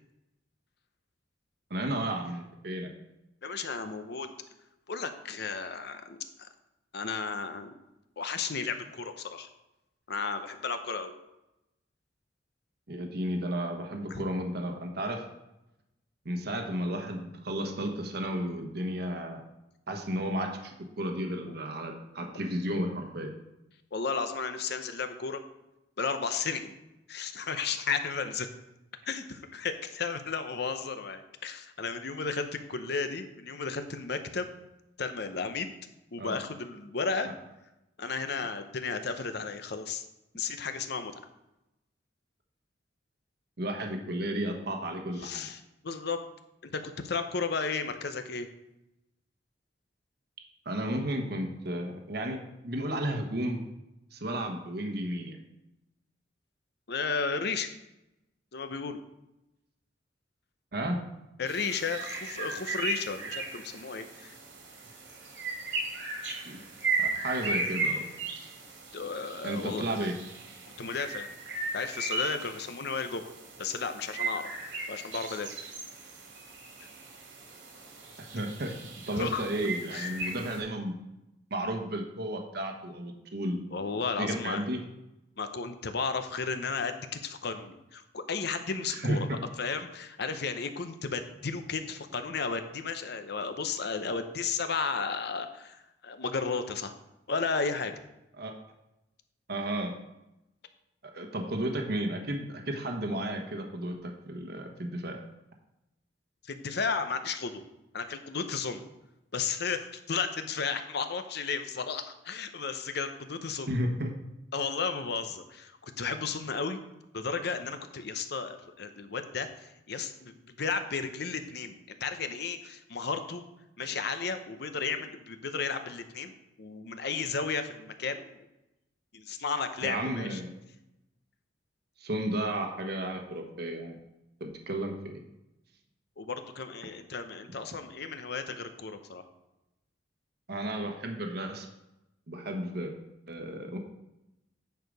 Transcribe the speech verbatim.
انا هنا يا عم، انت فينك؟ يا باشا موجود. بقول لك آه، انا وحشني لعب الكوره بصراحه. انا بحب العب كوره قوي. يا ديني، ده انا بحب الكوره مده. انا انت عارف، من ساعه ما الواحد خلص ثالثه ثانوي والدنيا، حاسس ان هو ما عادش بيشوف الكوره دي غير على على التلفزيون حرفيا. والله العظيم انا نفسي انزل لعب كوره بقالي اربع سنين. مش عارف انزل. كتاب لا بهزر معاك. انا من يوم ما دخلت الكليه دي، من يوم ما دخلت المكتب بتاع الم- العميد اه. وباخد الورقه، اه. انا هنا الدنيا اتقفلت عليا خلاص، نسيت حاجه اسمها متعه. الواحد الكليه دي قطعت عليه كل حاجه. بالظبط. انت كنت بتلعب كوره بقى، ايه مركزك ايه؟ انا ممكن كنت آه، يعني بنقول عليها هجوم، بس بلعب وينج يمين يعني. آه، الريشه زي ما بيقولوا. ها. الريشه، خوف خوف الريشه، ولا مش عارف كانوا بيسموها ايه. حاجه زي كده اه. آه، انت والله بتلعب ايه؟ كنت مدافع. عارف في السعوديه كانوا بيسموني وائل جبر، بس لا مش عشان اعرف، عشان بعرف ادافع. طب انت ايه يعني؟ المدافع دايما معروف بالقوه بتاعته او الطول. والله ليك العظيم الحاجات ما دي؟ ما كنت بعرف غير ان انا ادي كتف قانوني. ك- اي حد يلمس الكوره بقى، فاهم؟ عارف يعني ايه؟ كنت بديله كتف قانوني، اوديه مش بص، اوديه السبع مجرات يا صاحبي، ولا اي حاجه. اه. اها. طب قدوتك مين؟ اكيد اكيد حد معين كده قدوتك في ال- في الدفاع. في الدفاع ما عنديش قدوه. انا كان قدوتي سون، بس طلعت دفاع. ما اعرفش ليه بصراحه، بس كان قدوتي سون. اه والله ما بهزر. كنت بحب سون قوي، لدرجه ان انا كنت يا اسطى ال- الواد ده يا اسطى بيلعب برجلين الاتنين. انت عارف يعني ايه مهارته؟ ماشي عاليه، وبيقدر يعمل، بيقدر يلعب بالاتنين ومن اي زاويه في المكان، يصنع لك يا لعب عم، ماشي. سون ده حاجة يعني خرافية يعني. انت بتتكلم في ايه؟ وبرضه كم... انت انت اصلا ايه من هواياتك غير الكوره بصراحه؟ انا بحب الرسم، وبحب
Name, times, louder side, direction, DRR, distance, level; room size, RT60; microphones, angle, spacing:
voice 1, 1.7-2.9 12.9-15.2 16.2-19.4 19.9-23.3 36.2-36.3 43.6-45.5 50.6-52.4 52.6-53.6 54.1-55.4 60.7-61.0 66.4-66.6 67.0-68.1 69.4-70.2 78.3-78.7 79.1-81.0 81.5-83.6 84.2-84.8 88.9-89.4 98.4-98.5 99.5-99.9 101.1-105.2 113.7-114.1 129.8-130.5 132.0-134.0 134.4-135.2 140.5-141.7 142.3-142.9 143.3-143.8, right 1 dB, 60° right, 3 dB, 1.1 m, -33 dB
voice 2, 3.4-4.3 4.9-6.5 6.9-7.7 8.2-9.5 10.1-11.1 14.1-14.2 21.5-21.7 23.9-25.4 26.0-26.7 27.1-28.5 29.1-34.5 35.0-35.7 36.1-37.3 38.0-40.0 40.3-41.1 45.2-46.2 46.6-48.5 56.9-57.7 58.5-59.0 61.4-64.4 68.9-70.1 70.8-71.3 71.7-73.3 73.6-74.5 74.9-75.5 79.1-79.4 79.9-80.1 83.7-84.6 85.4-89.3 89.6-96.9 97.3-97.9 106.4-107.6 107.9-108.8 109.3-113.7 114.5-116.8 117.1-123.4 123.8-126.3 126.6-128.4 129.1-130.4 136.2-139.2, left 5 dB, 65° left, 9 dB, 0.8 m, -34 dB
sound 1, 61.5-80.6, right 3 dB, 85° right, 2.2 m, -36 dB
9.5 x 4.7 x 5.2 m, 0.91 s
head